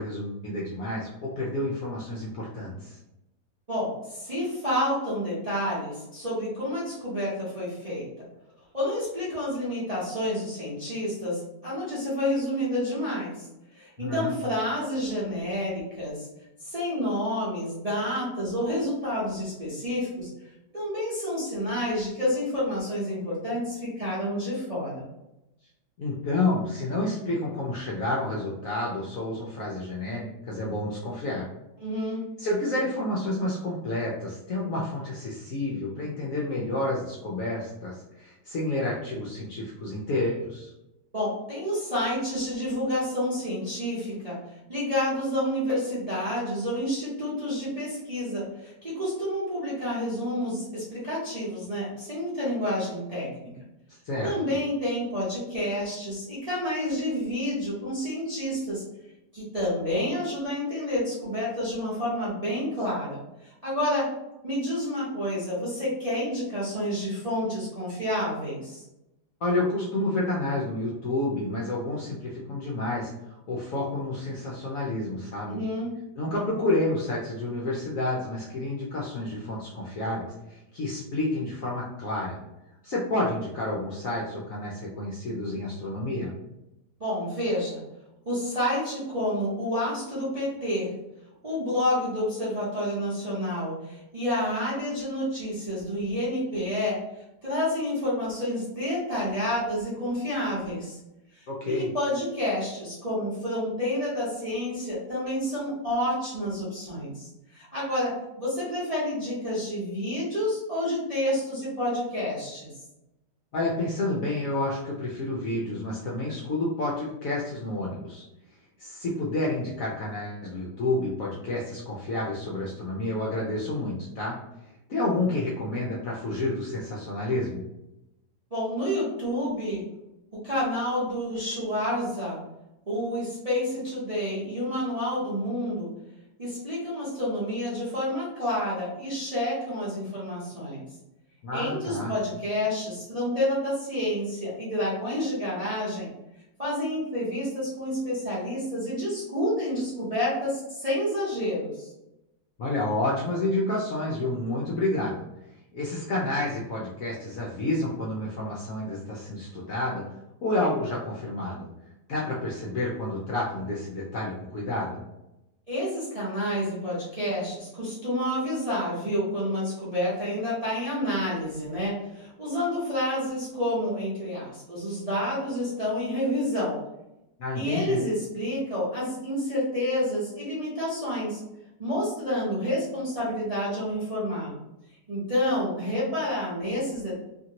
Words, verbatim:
resumida demais ou perdeu informações importantes? Bom, se faltam detalhes sobre como a descoberta foi feita ou não explicam as limitações dos cientistas, a notícia foi resumida demais. Então, Uhum. frases genéricas, sem nomes, datas ou resultados específicos também são sinais de que as informações importantes ficaram de fora. Então, se não explicam como chegaram ao resultado ou só usam frases genéricas, é bom desconfiar. Uhum. Se eu quiser informações mais completas, tem alguma fonte acessível para entender melhor as descobertas sem ler artigos científicos inteiros? Bom, tem os sites de divulgação científica ligados a universidades ou institutos de pesquisa, que costumam publicar resumos explicativos, né? Sem muita linguagem técnica. Certo. Também tem podcasts e canais de vídeo com cientistas, que também ajudam a entender descobertas de uma forma bem clara. Agora, me diz uma coisa: você quer indicações de fontes confiáveis? Olha, eu costumo ver canais no YouTube, mas alguns simplificam demais ou focam no sensacionalismo, sabe? Uhum. Nunca procurei nos sites de universidades, mas queria indicações de fontes confiáveis que expliquem de forma clara. Você pode indicar alguns sites ou canais reconhecidos em astronomia? Bom, veja, o site como o Astro P T, o blog do Observatório Nacional e a área de notícias do I N P E trazem informações detalhadas e confiáveis. E Ok. podcasts como Fronteira da Ciência também são ótimas opções. Agora, você prefere dicas de vídeos ou de textos e podcasts? Olha, pensando bem, eu acho que eu prefiro vídeos, mas também escuto podcasts no ônibus. Se puder indicar canais do YouTube, podcasts confiáveis sobre astronomia, eu agradeço muito, tá? Tem algum que recomenda para fugir do sensacionalismo? Bom, no YouTube, o canal do Schwarza, o Space Today e o Manual do Mundo explicam astronomia de forma clara e checam as informações. Ah, Entre os tá. podcasts, Fronteira da Ciência e Dragões de Garagem fazem entrevistas com especialistas e discutem descobertas sem exageros. Olha, ótimas indicações, viu? Muito obrigado. Esses canais e podcasts avisam quando uma informação ainda está sendo estudada ou é algo já confirmado? Dá para perceber quando tratam desse detalhe com cuidado? Esses canais e podcasts costumam avisar, viu, quando uma descoberta ainda está em análise, né? Usando frases como, entre aspas, os dados estão em revisão. Ah, E eles entendi. explicam as incertezas e limitações, mostrando responsabilidade ao informar. Então, reparar nesses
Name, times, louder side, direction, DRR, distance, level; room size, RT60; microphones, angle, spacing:
voice 1, 0.0-3.0 14.0-14.3 26.0-31.4 32.4-40.7 54.0-54.3 69.4-75.6 76.2-82.4 82.8-86.3 101.5-101.9 113.5-118.2 118.8-124.4 124.9-127.6 141.4-142.2 152.6-155.2 155.7-160.0 160.4-161.7 162.1-165.0 177.4-178.0, left 2 dB, 70° left, -4 dB, 0.8 m, -29 dB
voice 2, 3.7-8.1 8.7-13.5 13.7-16.3 16.6-20.3 20.7-25.1 31.8-32.3 41.1-53.5 54.2-58.8 59.3-64.1 64.4-68.8 75.4-76.0 87.0-87.8 88.2-90.9 91.4-97.0 97.4-101.0 101.3-112.7 128.5-129.8 130.4-132.4 132.9-135.9 136.4-140.8 141.5-146.1 146.6-151.9 165.7-176.8 177.5-181.4 181.8-184.5 185.1-187.2, left 1 dB, 30° right, -9 dB, 0.6 m, -29 dB
2.8 x 2.6 x 2.8 m, 0.90 s
omnidirectional pair, 1.9 m